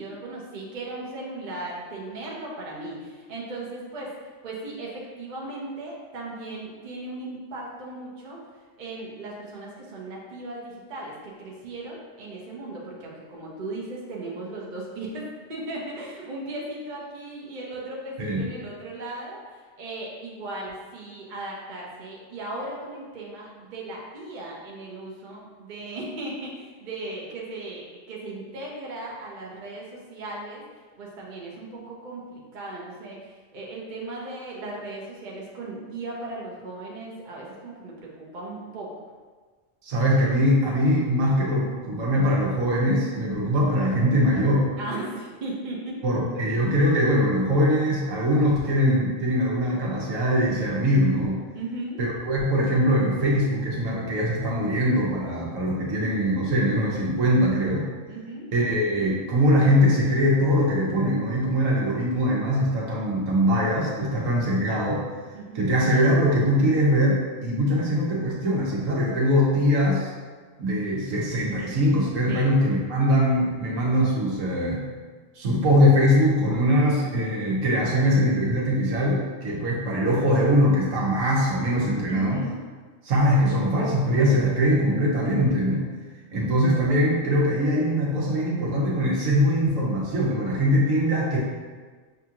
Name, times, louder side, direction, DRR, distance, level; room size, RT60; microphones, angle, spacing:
voice 1, 0.0-4.1 4.4-8.4 8.8-30.6 31.0-38.9 43.4-43.7 44.8-46.1 51.5-52.0 58.1-58.5 65.3-65.7 72.3-72.5 82.1-82.6, right 2 dB, 45° right, -3 dB, 0.8 m, -37 dB
voice 2, 39.8-44.7 46.0-51.4 52.0-57.9 58.5-65.0 65.5-70.1 70.6-74.8 75.3-82.4 83.0-85.8 86.3-91.4, equal, 75° right, -4 dB, 1.3 m, -22 dB
6.1 x 2.4 x 2.9 m, 1.5 s
omnidirectional pair, 1.4 m